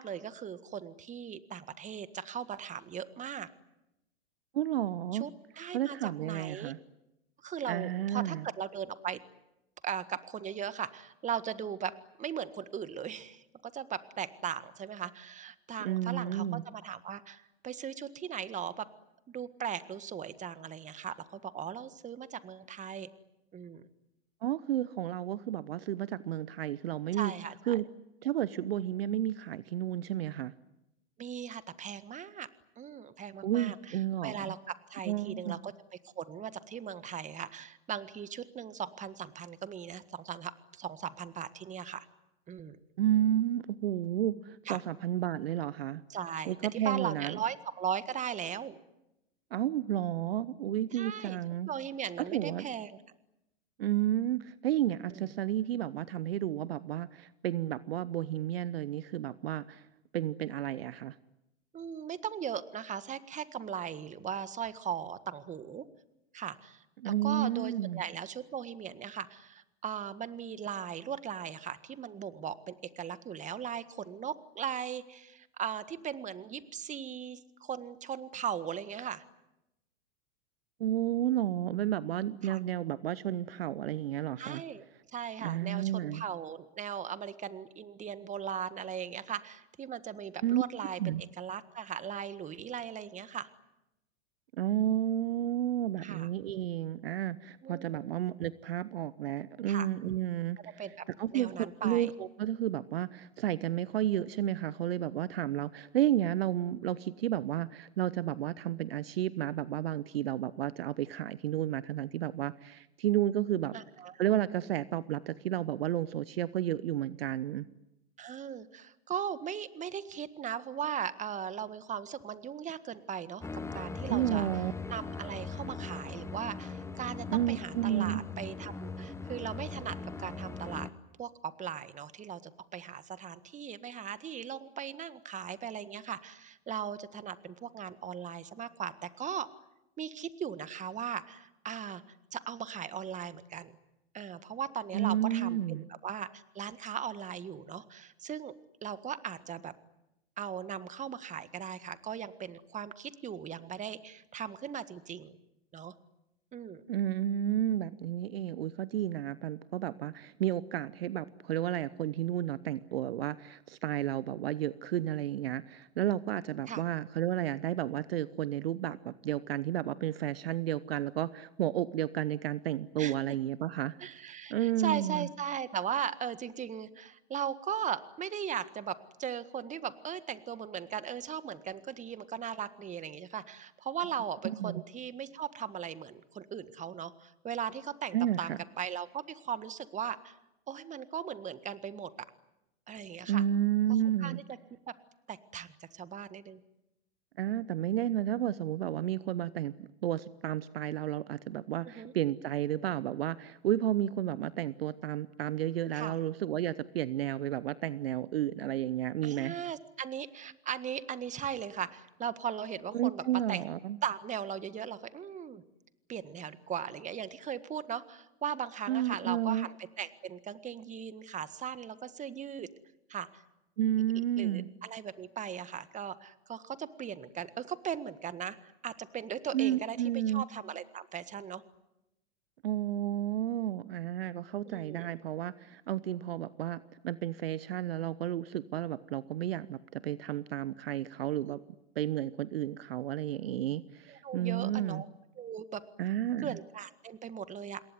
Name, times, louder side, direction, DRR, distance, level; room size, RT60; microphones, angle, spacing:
voice 1, 0.0-3.5 5.2-5.3 5.6-6.7 7.4-9.2 9.8-11.9 12.2-18.9 19.3-23.1 23.5-23.9 27.1-27.8 31.2-32.5 32.8-34.6 34.9-35.7 36.2-42.1 42.5-42.8 44.7-44.8 46.1-48.8 50.9-51.4 51.7-53.0 55.2-55.3 61.7-65.9 66.3-79.2 82.4-82.6 84.4-84.8 85.1-91.0 91.4-93.5 96.0-96.3 97.6-98.1 99.7-99.9 100.8-101.0 101.3-102.1 113.7-114.2 118.2-123.5 123.7-124.5 124.9-130.9 131.2-139.5 140.0-142.0 142.3-143.7 144.1-148.5 148.8-149.7 150.4-155.4 155.7-155.9 156.5-156.8 166.7-166.8 173.0-173.1 174.0-190.4 190.7-192.1 192.9-193.4 194.2-194.3 195.3-196.6 201.8-202.1 205.9-206.1 209.2-213.7 214.0-215.6 216.1-222.7 223.1-223.4 224.4-231.6 234.6-235.1 241.4-241.6 244.1-245.1 245.4-245.8 246.4-247.8, right 8 dB, 25° right, 14 dB, 1.7 m, -38 dB
voice 2, 4.5-5.3 5.7-6.8 7.7-8.4 15.8-16.6 24.4-27.3 27.7-27.8 28.2-30.5 33.4-34.5 35.1-35.6 43.0-46.0 46.5-47.4 49.5-51.7 52.3-52.7 53.8-59.8 60.1-61.1 67.0-68.0 80.8-84.6 85.4-86.2 90.4-90.6 91.0-91.2 94.6-100.6 101.2-113.8 114.2-117.7 124.1-124.7 127.3-128.2 144.9-145.8 156.9-174.0 174.5-175.3 184.4-184.8 188.1-188.6 193.3-194.4 197.4-209.6 212.9-214.0 218.9-219.7 223.8-224.7 229.5-230.4 232.6-241.6 242.0-245.0 246.0-246.6, right 12 dB, 70° right, 18 dB, 0.9 m, -32 dB
sound 1, 123.4-130.9, left 4 dB, 10° left, 1.3 m, -40 dB
27.5 x 21.0 x 9.5 m, 0.90 s
hypercardioid pair, 100°, 31 cm